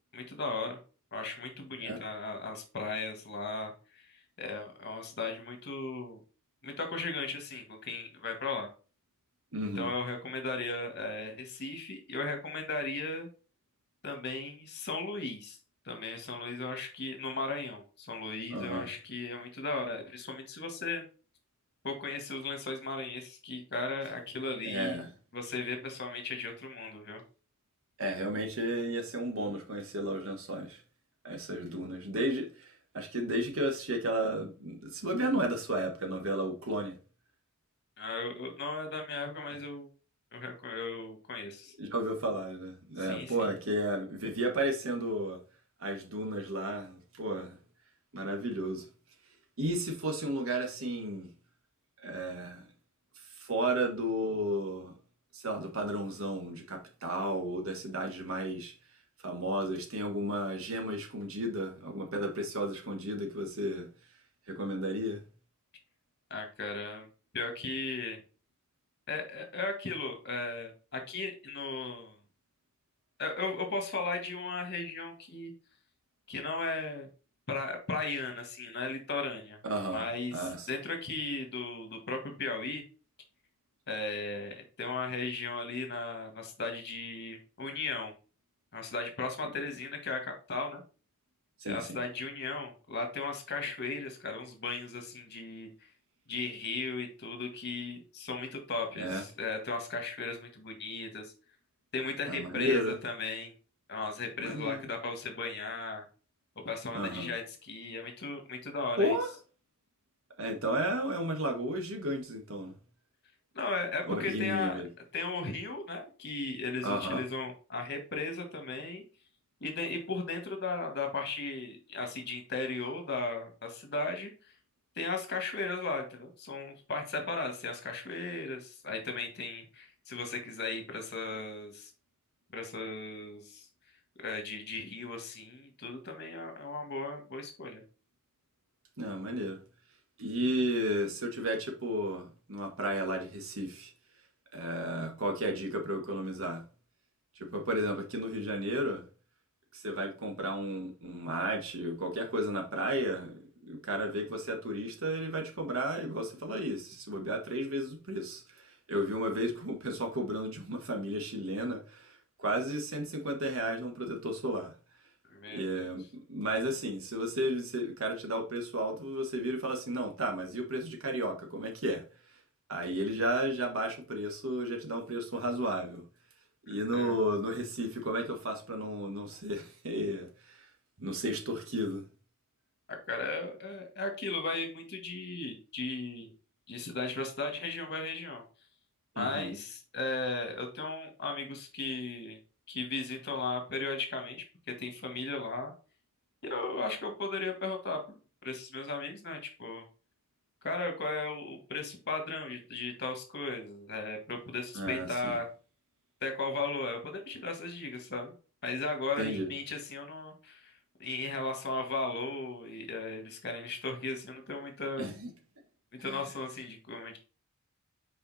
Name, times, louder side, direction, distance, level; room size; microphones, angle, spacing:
voice 1, 0.1-0.8 1.1-6.2 6.6-8.7 9.8-13.3 14.0-15.6 15.9-21.0 21.8-25.0 25.3-27.2 38.0-39.9 40.3-41.7 43.0-43.5 66.3-67.1 67.3-68.2 69.1-72.2 73.2-75.5 76.3-77.1 77.5-79.6 79.9-82.8 83.9-88.1 88.7-90.8 91.7-95.9 96.3-101.3 101.9-103.5 103.9-106.0 106.6-109.2 113.5-114.8 115.1-119.0 119.6-124.3 125.0-131.9 132.5-133.7 134.2-137.8 165.2-165.9 176.7-177.2 182.9-186.3 186.7-188.4 189.2-192.4 192.7-195.7 196.4-198.2 198.4-199.8 200.6-205.5 206.2-208.3 208.6-210.7 211.0-215.1 216.0-217.2, left 3 dB, 50° left, 1.7 m, -36 dB
voice 2, 9.5-9.9 18.5-18.9 24.6-25.1 28.0-30.8 31.2-37.0 41.8-45.4 45.8-47.5 48.1-48.9 49.6-51.3 52.0-52.7 53.4-54.9 55.3-58.7 59.2-63.9 64.5-65.2 79.6-80.0 80.3-80.7 91.6-91.9 99.0-99.2 102.3-103.0 104.4-104.8 106.9-107.3 109.0-109.3 110.4-112.7 114.1-114.9 116.8-117.2 139.0-139.6 140.2-143.9 144.5-146.6 147.4-149.0 149.7-153.3 153.7-162.1 162.4-164.7 165.5-166.0 166.3-172.0 172.7-176.0 176.6-180.6 181.0-182.0 189.1-189.5 204.7-205.4 209.2-209.5 215.0-215.3 216.0-216.2, right 1 dB, 70° right, 1.5 m, -33 dB
5.6 x 4.9 x 4.1 m
head